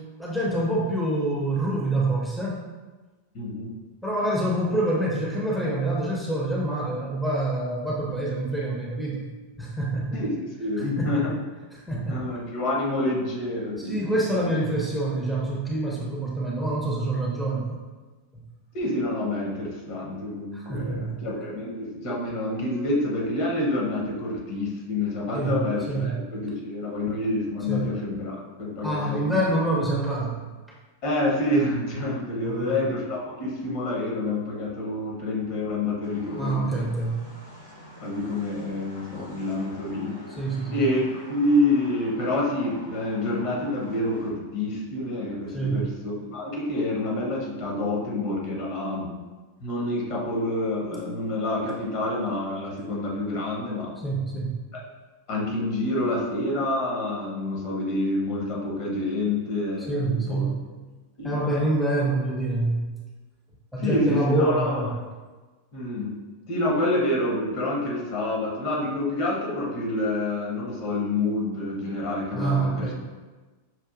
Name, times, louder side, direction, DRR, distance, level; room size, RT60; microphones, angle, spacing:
voice 1, 0.2-2.6 4.0-9.2 9.6-10.2 11.0-11.1 11.9-12.2 13.8-17.8 18.3-18.4 20.5-21.2 25.3-25.6 25.9-26.1 27.7-27.9 28.8-30.4 32.4-32.8 36.4-37.2 40.4-40.8 45.5-45.9 54.0-54.6 59.9-60.6 61.2-62.9 63.7-64.9 72.3-72.9, right 2 dB, ahead, -5 dB, 0.7 m, -26 dB
voice 2, 3.3-3.7 10.1-11.4 11.9-14.5 18.7-29.4 31.0-36.9 38.0-40.2 40.7-49.1 49.6-53.9 54.7-54.8 55.3-60.5 61.2-61.7 63.8-64.9 65.7-66.2 66.5-72.9, left 1 dB, 45° left, -2 dB, 1.0 m, -28 dB
sound 1, 36.0-44.3, equal, 90° left, 0.7 m, -46 dB
5.8 x 2.5 x 2.5 m, 1.3 s
figure-of-eight pair, 90°, 0 cm